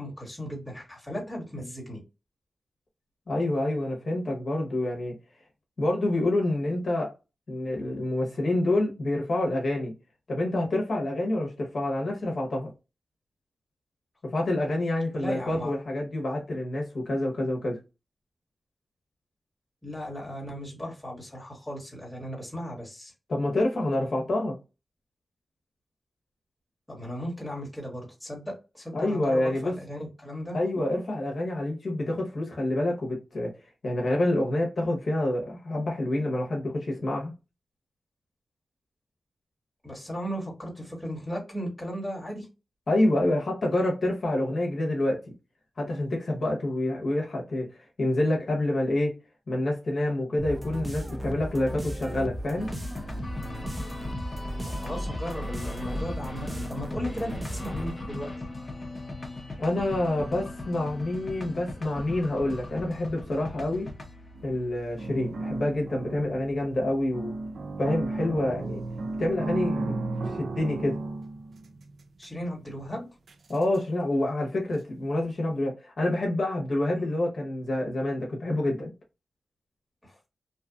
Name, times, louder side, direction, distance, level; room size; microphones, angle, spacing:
voice 1, 0.0-2.0 15.1-15.8 19.8-23.1 26.9-30.6 39.8-42.5 54.6-58.3 72.2-73.1 80.0-80.3, equal, 10° left, 1.4 m, -36 dB
voice 2, 3.3-5.2 5.8-7.1 7.5-9.9 10.3-12.7 14.2-17.8 23.3-24.6 28.9-29.8 30.5-33.5 33.8-37.3 42.9-45.2 45.8-49.1 49.5-52.7 59.6-63.9 64.4-67.3 67.8-68.8 69.2-69.9 70.3-71.0 73.5-78.9, left 1 dB, 55° left, 1.0 m, -27 dB
sound 1, 50.4-58.1, equal, 15° right, 0.6 m, -35 dB
sound 2, 52.6-69.7, left 2 dB, 30° left, 0.8 m, -40 dB
sound 3, 64.3-64.6 65.0-66.7 67.1-72.3 73.3-73.4 73.7-73.8, right 2 dB, 70° right, 0.4 m, -34 dB
2.8 x 2.4 x 2.4 m
wide cardioid pair, 85°, 0 cm